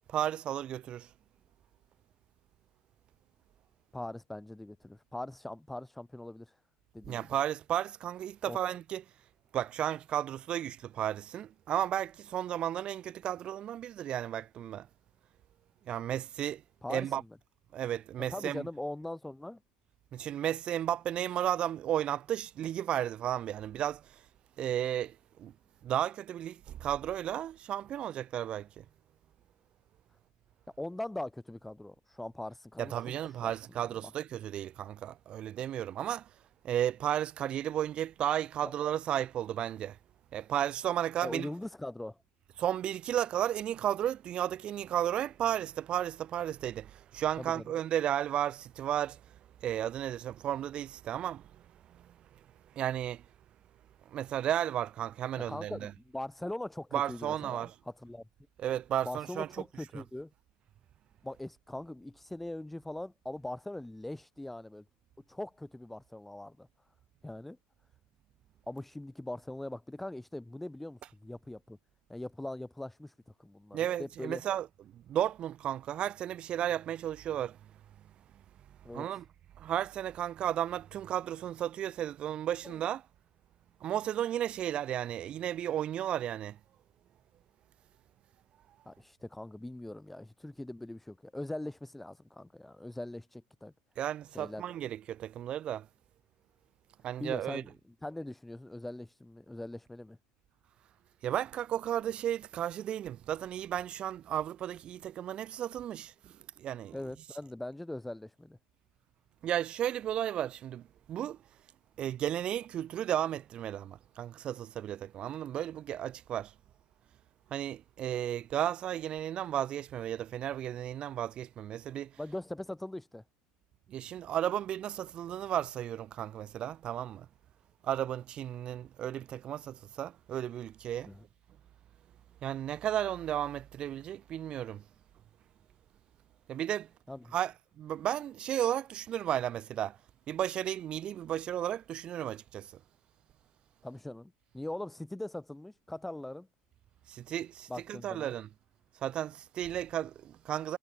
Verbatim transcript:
Paris alır götürür. Paris bence de götürür. Paris şam Paris şampiyon olabilir. Dediğim Ya gibi. Paris Paris kanka ilk defa O belki bak şu anki kadrosu da güçlü Paris'in ama belki son zamanların en kötü kadrolarından biridir yani baktım ben. Yani Messi, Paris'im Mbappe ben. evet Ya tabii Messi canım ondan sonra Şimdi Messi, Mbappe, Neymar'ı adam oynattı, ş- ligi verdi falan bir yani biraz eee, daha kötü bir lig kadroyla şampiyon olacaklar belki. ya ondan daha kötü bir kadro. Şu an Paris'in Ya tabii kadrosu canım şu Paris'in anlamda kadrosu da baktığında. kötü değil kanka. Öyle demiyorum ama eee, Paris kariyeri boyunca hep daha iyi kadrolara sahip oldu bence. E, Paris şu zamana kadar O benim yıldız kadro. son bir iki yıla kadar en iyi kadro, dünyadaki en iyi kadro hep Paris'te, Paris'te, Paris'teydi. Şu an Tabii kanka canım. önde Real var, City var. Eee, adı nedir? Formda değil City ama yani mesela Real var kanka hemen Ya kanka önlerinde. Barcelona çok kötüydü Barcelona mesela. var. Hatırlarsın. Evet Barcelona şu an Barcelona çok çok güçlü. kötüydü. Bak eski kanka iki sene önce falan ama Barcelona leşti yani böyle. Çok kötü bir Barcelona vardı. Yani ama şimdiki Barcelona'ya bak. Bir de kanka işte bu ne biliyor musun? Yapı yapı. Yani yapılan yapılaşmış bir takım bunlar. İşte Evet hep şey, böyle mesela Dortmund kanka her sene bir şeyler yapmaya çalışıyorlar. Anladın mı? evet. Her sene kanka adamlar tüm kadrosunu satıyor sezonun başında. Ama o sezon yine şeyler yani. Yine bir oynuyorlar yani. Ya işte kanka bilmiyorum ya. İşte Türkiye'de böyle bir şey yok ya. Özelleşmesi lazım kanka ya. Özelleşecek ki tak Yani şeyler. satman gerekiyor takımları da. Anca Bilmiyorum öyle. sen sen ne düşünüyorsun? Özelleştirme, özelleşmeli mi? Ya ben kanka o kadar da şey karşı değilim. Zaten iyi bence şu an Avrupa'daki iyi takımların hepsi satılmış. Yani Evet ben de bence de özelleşmeli. ya şöyle bir olay var şimdi. Bu e, geleneği kültürü devam ettirmeli ama. Kanka satılsa bile takım. Anladın mı? Böyle bu ge- açık var. Hani e, Galatasaray geleneğinden vazgeçmeme ya da Fener geleneğinden vazgeçmeme. Mesela bir Bak Göztepe satıldı işte. ya şimdi arabanın birine satıldığını varsayıyorum kanka mesela, tamam mı? Arabanın Çin'in öyle bir takıma satılsa, öyle bir ülkeye. Hı hı. Yani ne kadar onu devam ettirebilecek bilmiyorum. Ya bir de Abi, ha- ben şey olarak düşünürüm hala mesela. Bir başarıyı milli bir başarı olarak düşünürüm açıkçası. tabii canım. Niye oğlum City de satılmış Katarların City City baktığın zaman. Katarların zaten City ile ka- kanka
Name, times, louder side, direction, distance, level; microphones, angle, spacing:
voice 1, 0.1-1.1 7.1-9.0 9.5-14.9 15.9-16.6 16.9-17.2 17.7-18.7 20.1-24.0 24.6-25.5 25.8-28.8 32.8-36.3 36.6-40.0 40.3-41.5 42.6-49.2 49.6-51.5 51.9-52.1 52.7-53.2 54.1-55.9 56.9-57.7 58.6-59.5 59.9-60.0 73.7-74.7 74.9-77.6 78.9-79.2 79.6-83.0 83.8-86.6 94.0-95.9 97.0-97.6 101.2-106.9 109.4-111.4 112.0-116.5 117.5-122.1 123.9-127.3 127.8-131.1 132.4-134.8 136.5-136.9 137.3-140.0 140.3-142.7 147.1-148.5 149.0-150.8, right 11 dB, 40° right, 0.8 m, -34 dB
voice 2, 3.9-6.5 6.9-7.3 8.4-8.6 16.8-17.3 18.3-19.6 30.8-33.1 33.4-33.5 34.0-34.1 38.6-38.7 41.2-42.2 47.4-47.6 55.4-58.3 59.0-60.3 61.2-64.8 65.3-66.7 67.2-67.6 68.7-71.8 72.1-73.1 73.4-74.4 78.8-79.1 82.6-82.8 88.8-93.7 94.3-94.6 97.2-97.7 98.0-100.2 106.9-108.6 122.2-123.2 131.0-131.2 137.1-137.4 143.8-146.5 147.7-148.3, left 1 dB, 5° left, 3.2 m, -41 dB
supercardioid pair, 130°, 3 cm